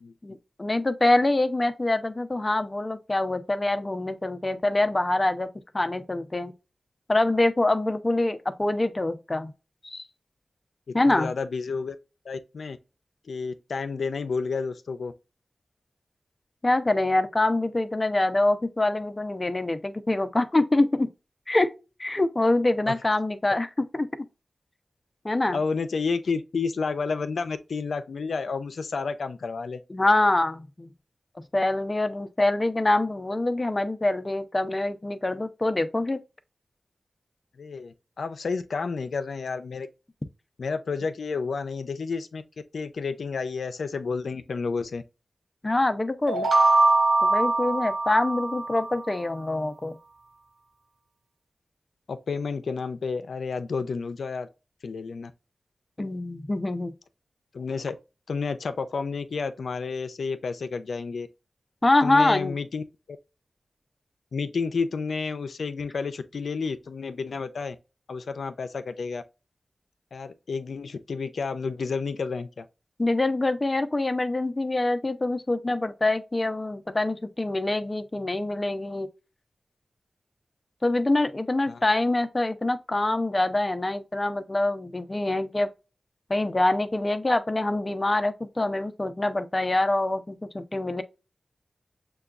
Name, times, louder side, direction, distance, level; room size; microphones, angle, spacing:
voice 1, 0.2-5.5 5.7-6.5 7.1-9.5 9.8-10.0 10.9-11.3 16.6-21.1 21.5-21.7 22.0-24.1 25.2-25.6 29.9-30.9 31.5-36.2 45.6-46.5 47.2-50.0 56.0-56.9 61.8-62.5 73.0-79.1 80.8-85.7 86.3-91.0, left 2 dB, 30° left, 0.6 m, -25 dB
voice 2, 10.9-12.0 12.3-12.8 13.3-15.1 22.9-23.0 25.5-29.8 37.6-39.9 40.6-42.4 42.7-45.0 52.1-54.5 54.8-55.3 57.5-58.0 58.3-61.3 62.0-62.8 64.3-67.8 68.1-69.2 70.1-72.7 81.7-81.8, left 4 dB, 85° left, 0.4 m, -30 dB
Celesta Chime, 46.3-49.0, right 2 dB, 70° right, 0.4 m, -22 dB
6.7 x 2.3 x 2.4 m
cardioid pair, 55°, 0 cm